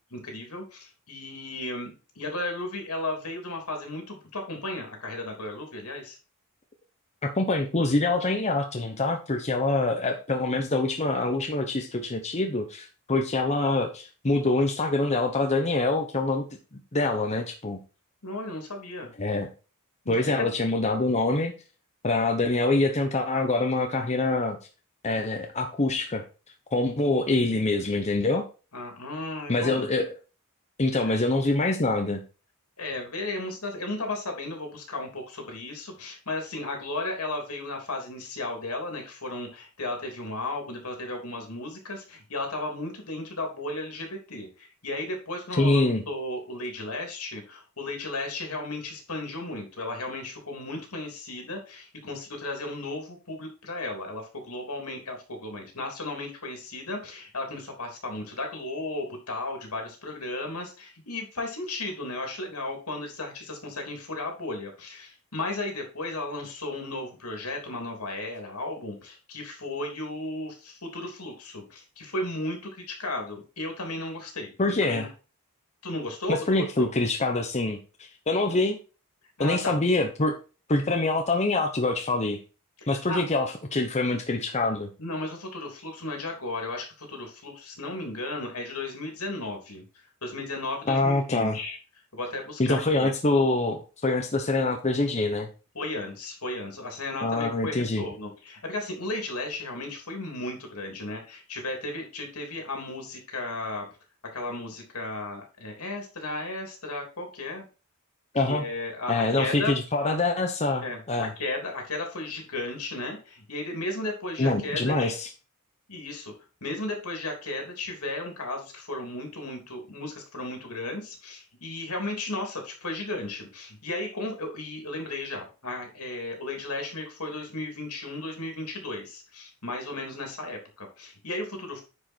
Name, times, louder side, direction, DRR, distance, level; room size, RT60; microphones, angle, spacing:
voice 1, 0.1-6.2 18.2-19.1 20.0-20.5 28.7-29.9 31.0-31.2 32.8-75.1 75.8-76.9 79.4-79.7 82.8-83.2 85.0-89.8 90.2-91.8 92.1-93.1 95.7-103.9 104.3-107.6 108.5-109.7 110.8-115.1 115.9-116.3 116.6-131.8, left 2 dB, 75° left, 2 dB, 3.2 m, -35 dB
voice 2, 7.2-16.5 16.9-17.8 19.2-19.5 20.1-21.5 22.0-24.6 25.0-26.2 26.7-28.5 29.5-30.1 30.8-32.2 45.5-46.0 74.6-75.1 76.3-78.8 79.4-80.4 80.7-82.4 82.9-84.9 90.9-91.6 92.6-95.5 97.2-98.1 108.3-108.6 109.1-111.3 114.4-115.3, left 2 dB, 30° left, 4 dB, 0.9 m, -25 dB
9.7 x 5.0 x 4.5 m, 0.33 s
head